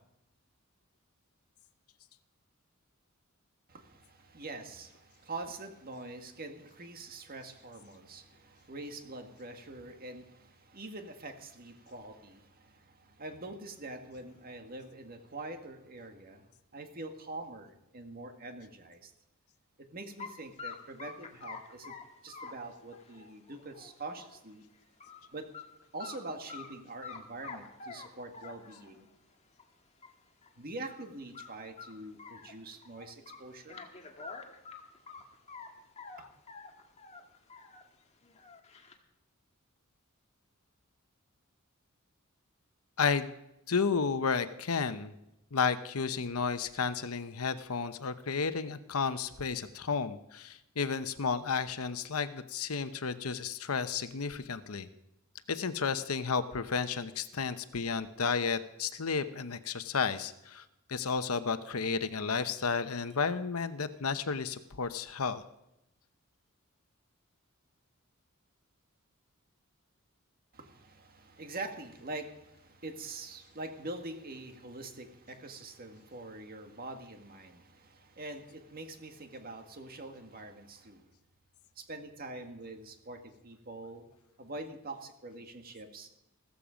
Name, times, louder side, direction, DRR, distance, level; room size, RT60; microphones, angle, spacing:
voice 1, 3.7-16.5 16.7-19.1 19.9-22.0 22.2-24.6 25.3-25.5 25.9-29.1 30.6-33.8 70.5-81.1 81.8-84.1 84.4-86.1, right 2 dB, 45° right, 6 dB, 1.8 m, -44 dB
sound 1, 20.2-20.3 20.6-24.4 24.8-25.2 25.5-25.6 26.0-26.7 27.0-29.0 29.6-29.7 30.0-30.1 30.4-30.5 30.9-31.1 31.3-32.9 33.3-35.7 36.0-37.8 38.2-38.9, left 5 dB, 30° left, 1.7 m, -47 dB
voice 2, 43.0-43.3 43.7-45.1 45.5-54.9 55.5-65.4, left 5 dB, 80° left, 11 dB, 0.9 m, -32 dB
15.5 x 14.5 x 5.1 m, 0.86 s
head